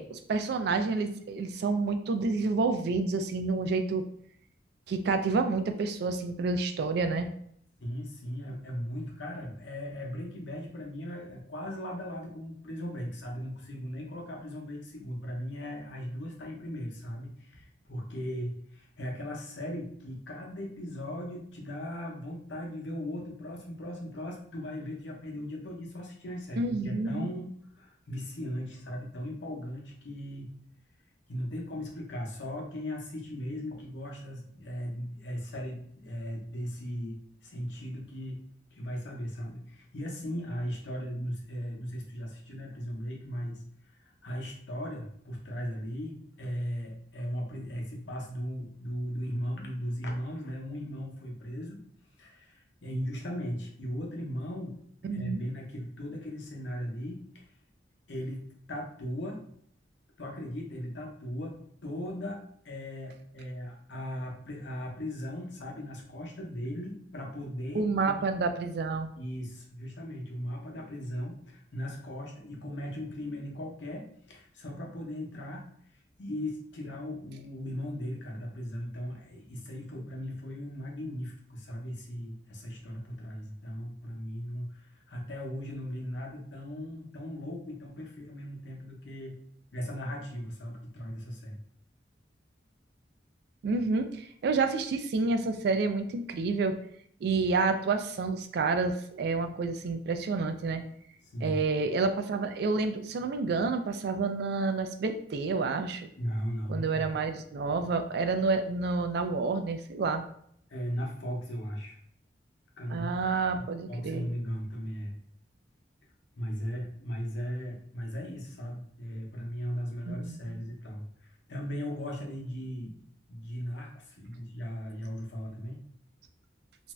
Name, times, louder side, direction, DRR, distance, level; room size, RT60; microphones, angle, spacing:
voice 1, 0.0-4.0 4.9-7.3 26.6-27.3 55.0-55.4 67.7-69.1 93.6-96.7 97.2-100.8 101.4-106.1 106.7-110.2 112.9-114.3 120.1-120.6, right 4 dB, 65° right, 7 dB, 0.3 m, -29 dB
voice 2, 7.8-30.6 31.3-37.2 37.4-43.6 44.0-51.8 52.2-54.8 55.1-57.5 58.1-59.4 60.2-61.6 61.8-68.2 69.2-75.7 76.2-89.4 89.7-91.6 101.3-101.6 106.2-107.3 110.7-112.0 112.8-113.1 113.6-115.1 116.3-123.0 123.3-125.9, equal, 80° left, -1 dB, 0.8 m, -38 dB
2.6 x 2.2 x 3.1 m, 0.66 s
head